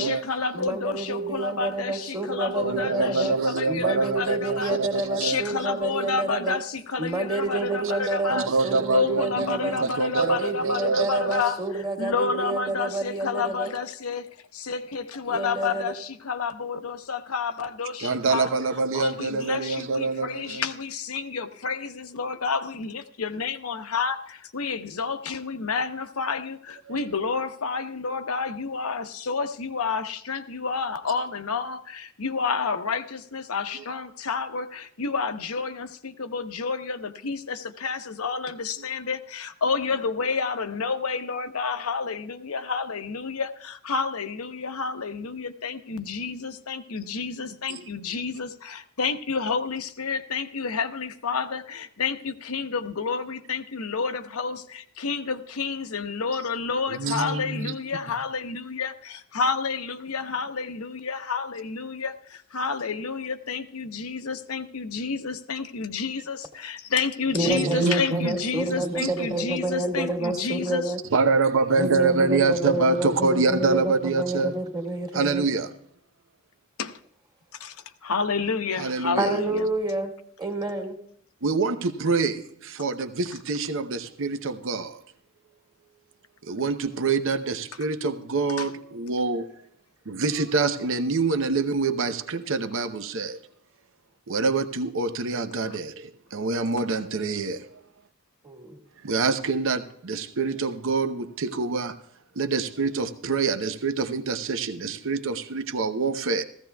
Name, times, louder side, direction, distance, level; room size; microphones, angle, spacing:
voice 1, 0.0-4.8 5.2-8.4 8.9-11.6 12.0-14.3 14.5-18.5 18.9-70.9 76.8-77.0 77.6-77.8 78.0-79.7 88.6-88.7, left 5 dB, 75° left, 0.9 m, -30 dB
voice 2, 0.5-6.6 7.0-9.8 10.2-13.7 15.3-15.9 67.3-71.0 71.8-75.4 79.2-80.1 80.4-81.0 98.4-98.8, right 2 dB, 20° right, 2.1 m, -29 dB
voice 3, 2.6-5.4 8.3-11.4 18.0-20.6 26.9-27.1 47.7-47.8 56.9-57.7 67.5-68.3 69.0-69.1 71.1-74.5 75.1-75.7 78.8-79.4 81.4-85.0 86.4-89.6 90.1-93.4 94.3-97.8 99.0-102.0 102.4-106.4, right 4 dB, 60° right, 0.8 m, -26 dB
16.0 x 15.0 x 2.3 m
head